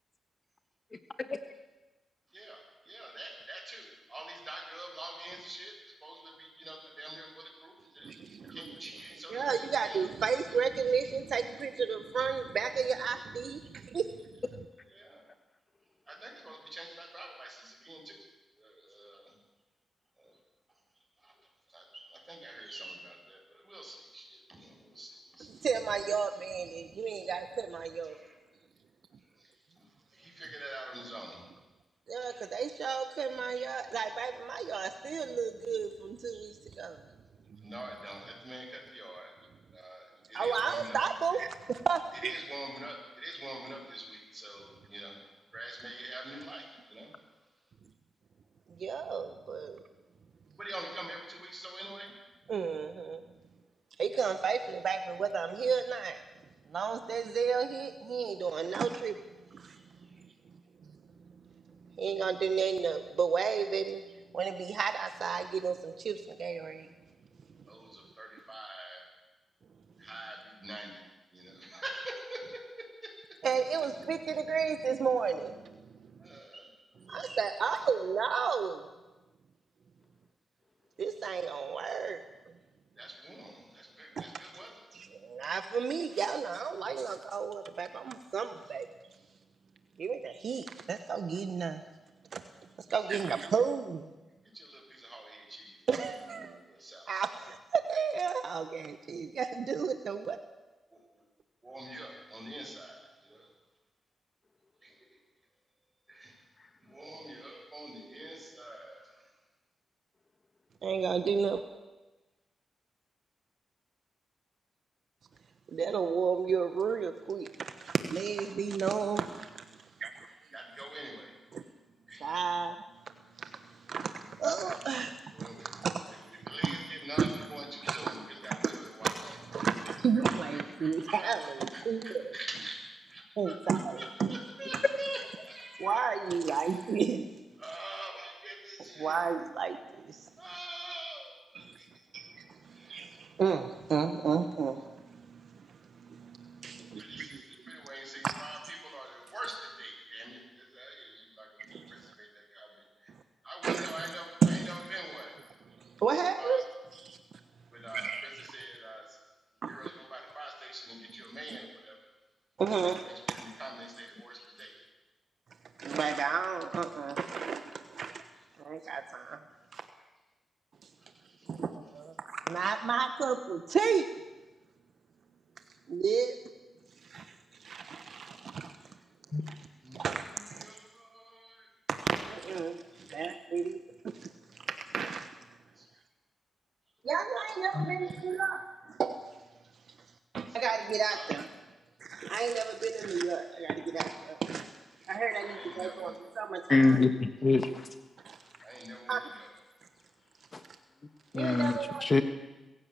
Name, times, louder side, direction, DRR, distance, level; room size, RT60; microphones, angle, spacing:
voice 1, 2.3-5.7 6.0-8.1 8.5-10.0 14.9-15.2 16.1-18.2 18.6-19.4 20.2-20.4 21.2-21.3 21.7-25.7 28.1-28.4 29.4-29.8 30.1-31.5 32.2-32.5 37.6-39.3 39.7-41.0 41.3-41.4 42.2-47.2 50.6-52.1 59.6-60.2 67.6-69.1 70.0-71.0 71.3-73.1 76.2-76.7 77.1-77.4 83.0-84.8 92.9-93.2 94.5-97.3 100.9-101.2 101.6-103.5 104.8-105.2 106.1-106.4 106.8-109.3 120.5-121.3 122.1-122.3 125.3-125.7 126.4-129.4 130.2-132.8 133.1-133.5 134.0-136.0 136.5-136.7 137.6-139.3 140.4-142.1 142.7-143.0 146.7-153.1 153.4-155.3 156.3-156.6 157.7-159.2 159.6-162.0 162.6-164.7 169.9-170.0 171.0-171.1 171.4-171.5 178.7-178.9 179.8-181.7 182.9-183.1 185.7-185.9 188.0-188.3 190.5-190.6 191.1-191.3 195.0-195.1 195.4-196.2 198.6-199.5, right 1 dB, 20° right, 1 dB, 7.8 m, -46 dB
voice 2, 8.0-8.6 9.3-14.1 25.6-28.2 32.1-37.0 40.3-42.3 48.8-49.8 52.5-53.2 54.0-56.2 56.7-59.1 59.5-59.8 62.0-64.0 64.3-66.9 73.4-75.8 77.1-78.8 81.0-82.2 84.2-84.3 84.9-88.9 90.0-91.8 92.3-92.4 92.9-94.1 95.9-96.6 97.1-100.4 110.8-111.6 115.7-119.6 120.0-120.3 121.5-121.6 122.2-122.8 123.4-126.0 126.6-126.7 127.2-127.3 127.8-128.1 128.6-128.7 129.0-132.3 133.4-134.3 135.8-137.3 139.0-140.3 141.5-141.8 142.1-145.7 145.9-147.4 148.2-148.3 151.7-152.0 153.6-153.9 154.4-154.7 155.8-156.6 156.9-157.2 157.9-158.3 159.6-159.7 161.5-161.6 162.6-163.4 165.8-168.2 168.6-169.4 169.7-169.8 170.8-170.9 171.5-174.2 175.9-176.4 177.0-178.7 179.5-179.7 179.9-180.7 181.9-185.3 187.0-189.2 190.3-191.5 192.0-194.7 195.1-197.0 198.2-198.4 199.1-199.2 201.3-202.1, right 6 dB, 65° right, 8 dB, 1.2 m, -32 dB
sound 1, 194.9-196.1 196.7-196.9 197.3-198.1 198.9-199.1 199.7-200.8 201.3-201.7, left 3 dB, 60° left, 5.1 m, -48 dB
voice 3, 196.7-197.9 200.5-200.6 201.3-202.2, left 3 dB, 35° left, 8 dB, 1.3 m, -25 dB
22.5 x 16.0 x 8.5 m, 1.1 s
cardioid pair, 85°, 0 cm